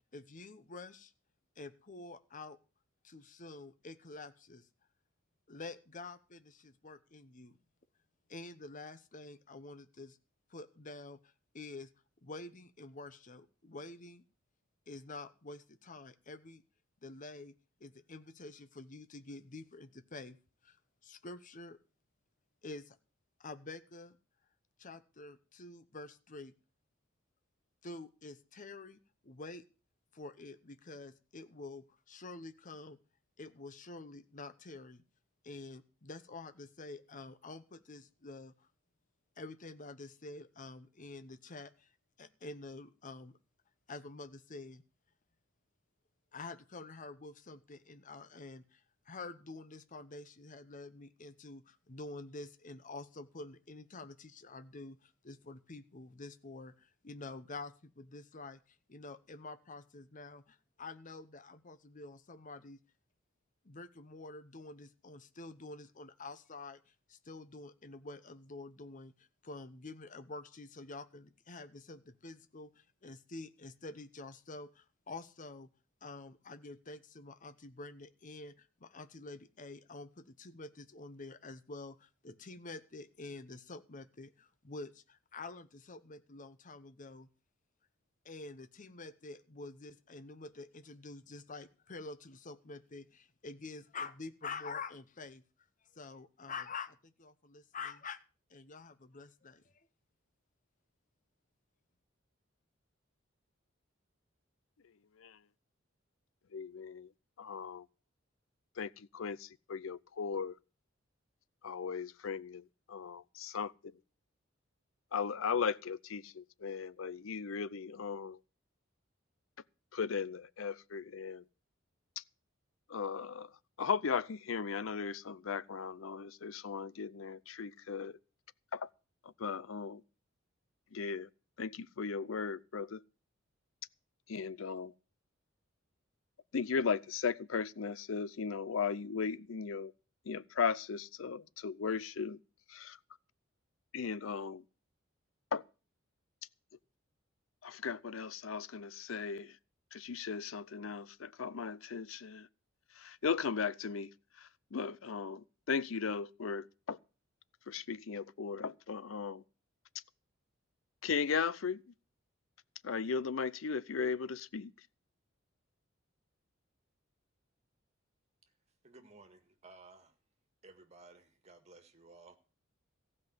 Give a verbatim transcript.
If you rush and pour out too soon, it collapses. Let God finish his work in you. And the last thing I wanted to put down is waiting in worship. Waiting is not wasted time. Every delay is an invitation for you to get deeper into faith. Scripture is Habakkuk chapter two, verse three. Through its tarry, wait for it, because it will surely come. It will surely not tarry. And that's all I have to say. Um, I'll put this the everything that I just said um, in the chat. In the um, as my mother said, I had to come to her with something, and uh, and her doing this foundation had led me into doing this, and also putting any kind of teaching I do this for the people, this for you know God's people. This like you know in my process now, I know that I'm supposed to be on somebody's brick and mortar doing this on still doing this on the outside, still doing in the way of the Lord doing, from giving a worksheet so y'all can have something physical and see and study it yourself. Also, um, I give thanks to my auntie Brenda and my auntie Lady A. I want to put the two methods on there as well, the tea method and the soap method, which I learned the soap method a long time ago. And the tea method was just a new method introduced, just like parallel to the soap method. It gives a deeper, more in faith. So um, I thank you all for listening, and y'all have a blessed day. Amen. Amen. Um, thank you, Quincy, for your pour. Always bringing um, something. I, I like your teachings, man. Like you really um put in the effort, and uh I hope y'all can hear me. I know there's some background noise. There's someone getting their tree cut. But um yeah, thank you for your word, brother. And um I think you're like the second person that says, you know, while you wait in your your process to to worship. And um I forgot what else I was going to say, because you said something else that caught my attention. It'll come back to me. But um, thank you, though, for for speaking up for it. But, um, King Alfred, I yield the mic to you if you're able to speak. Good morning, uh, everybody. God bless you all.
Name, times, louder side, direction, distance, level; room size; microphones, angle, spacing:
voice 1, 0.1-1.1 1.6-2.6 3.0-4.7 5.5-7.6 8.3-10.2 10.5-11.9 12.2-14.2 14.9-16.6 17.0-17.5 17.8-20.4 20.6-20.8 21.0-21.8 22.6-23.0 23.4-24.2 24.8-26.5 27.8-29.6 30.1-33.0 33.4-35.0 35.4-38.7 39.4-41.9 42.2-43.3 43.9-44.8 46.3-62.8 63.6-75.7 76.0-87.3 88.2-95.4 95.9-98.2 98.5-99.9, left 3 dB, 40° left, 0.9 m, -48 dB
voice 2, 106.5-107.1 107.4-107.9 108.8-110.6 111.6-113.9 115.1-118.4 119.9-121.4 122.2-122.3 122.9-123.5 123.8-128.2 128.7-128.9 129.2-130.0 130.9-131.3 131.6-133.0 134.3-134.9 136.5-139.9 140.3-142.4 142.7-143.0 143.9-144.6 145.5-145.6 147.6-149.6 149.9-152.5 152.9-154.1 154.4-157.0 157.7-159.4 159.9-160.0 161.0-161.8 162.8-164.7, left 6 dB, 85° left, 0.5 m, -37 dB
voice 3, 168.8-170.2 170.6-172.4, right 3 dB, 35° right, 1.9 m, -57 dB
15.5 x 5.5 x 9.4 m
head